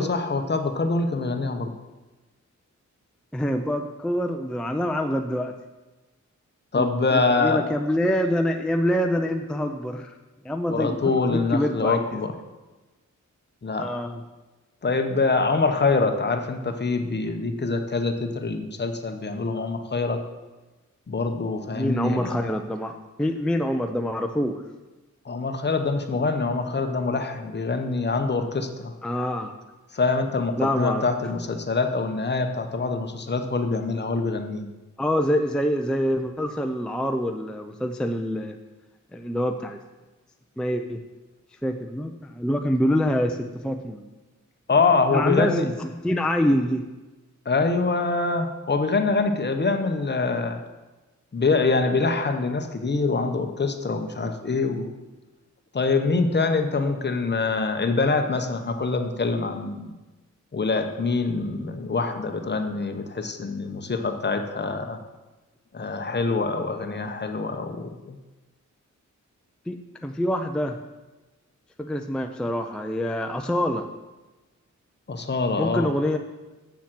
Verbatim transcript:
صح، هو بتاع بكار ده هو اللي كان بيغنيها برضه. بكار معلم على لغايه دلوقتي. طب يقول لك يا بلاد انا يا بلاد انا امتى هكبر يا عم ولا تكبر طول خليك النخل كبرت وعجزت. أكبر. لا. اه طيب عمر خيرت، عارف انت في بي- ليه كذا كذا تتر المسلسل بيعملهم عمر خيرت برضه، مين عمر فاهمني؟ خيرت ده؟ مع... مين مين عمر ده؟ ما اعرفوش. عمر خيرت ده مش مغني، عمر خيرت ده ملحن بيغني، عنده اوركسترا. اه فاهم انت لا ما المقدمة بتاعت اعرفوش. المسلسلات او النهاية بتاعت بعض المسلسلات هو اللي بيعملها، هو اللي بيغنيها. اه زي زي زي مسلسل العار والمسلسل ال- اللي هو بتاع اسمها ايه دي؟ مش فاكر، اللي هو بتاع اللي هو كان بيقولوا لها ست فاطمه، اه كان هو عندها ست- بيغني. ستين عيل دي. ايوه هو بيغني اغاني ك- بيعمل آه، بي يعني بيلحن لناس كتير وعنده اوركسترا ومش عارف ايه و... طيب مين تاني انت ممكن آه، البنات مثلا، احنا كلنا بنتكلم عن ولاد، مين واحدة بتغني بتحس ان الموسيقى بتاعتها آه، حلوة او اغانيها حلوة او في كان في واحده مش فاكر اسمها إيه بصراحه، هي اصاله. أصالة؟ ممكن اه. اغنيه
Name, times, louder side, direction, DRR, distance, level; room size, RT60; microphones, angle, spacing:
voice 1, 0.0-1.7 6.7-7.6 10.7-12.3 13.6-13.9 14.8-20.2 21.1-22.5 25.2-28.9 29.9-34.7 44.7-45.7 47.5-50.6 51.3-54.9 55.7-59.9 60.5-65.0 65.7-68.2 75.1-75.9, left 3 dB, 35° left, 6 dB, 0.9 m, -25 dB
voice 2, 3.3-5.5 6.8-10.1 10.4-12.0 13.8-14.2 21.7-24.6 29.0-29.6 30.6-31.0 35.0-38.6 39.1-39.8 40.6-41.0 41.6-44.1 45.1-46.8 69.7-70.8 71.8-73.9 75.6-76.2, equal, 5° left, 5 dB, 0.4 m, -26 dB
7.5 x 7.2 x 7.4 m, 1.2 s
wide cardioid pair, 160°, 30 cm